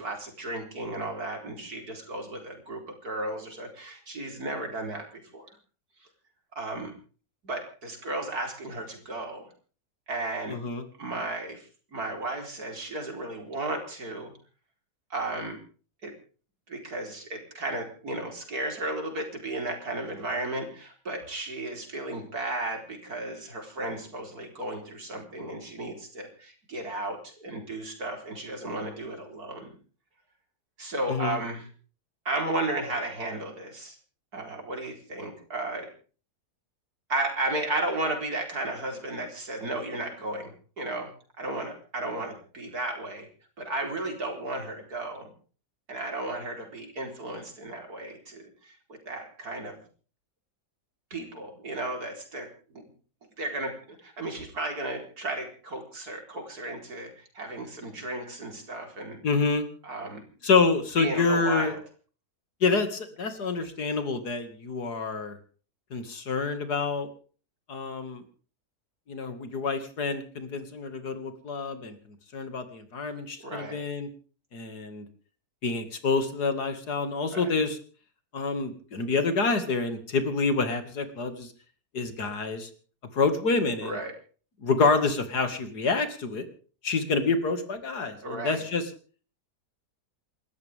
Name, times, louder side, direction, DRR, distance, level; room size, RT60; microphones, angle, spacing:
voice 1, 0.0-5.1 5.3-5.5 6.5-6.9 7.4-9.5 10.1-10.6 11.0-14.3 15.1-15.6 16.0-16.1 16.7-29.7 30.8-31.7 32.2-34.0 34.3-35.9 37.1-41.1 41.4-43.3 43.6-45.3 45.9-49.8 51.1-52.9 53.4-53.7 54.0-59.2 59.8-60.2 61.0-61.8 73.4-73.8 77.3-77.5 83.8-84.1 88.2-88.6, right 2 dB, 65° right, 3 dB, 4.7 m, -34 dB
voice 2, 10.5-10.8 31.1-31.4 59.2-59.7 60.4-61.7 62.6-65.4 65.9-67.1 67.7-68.2 69.1-72.0 72.3-74.1 74.5-75.0 75.6-77.8 78.3-81.5 81.9-82.7 83.1-84.0 84.6-86.5 86.8-88.8, left 4 dB, 70° left, 8 dB, 2.7 m, -27 dB
28.5 x 13.5 x 3.6 m, 0.40 s
omnidirectional pair, 1.8 m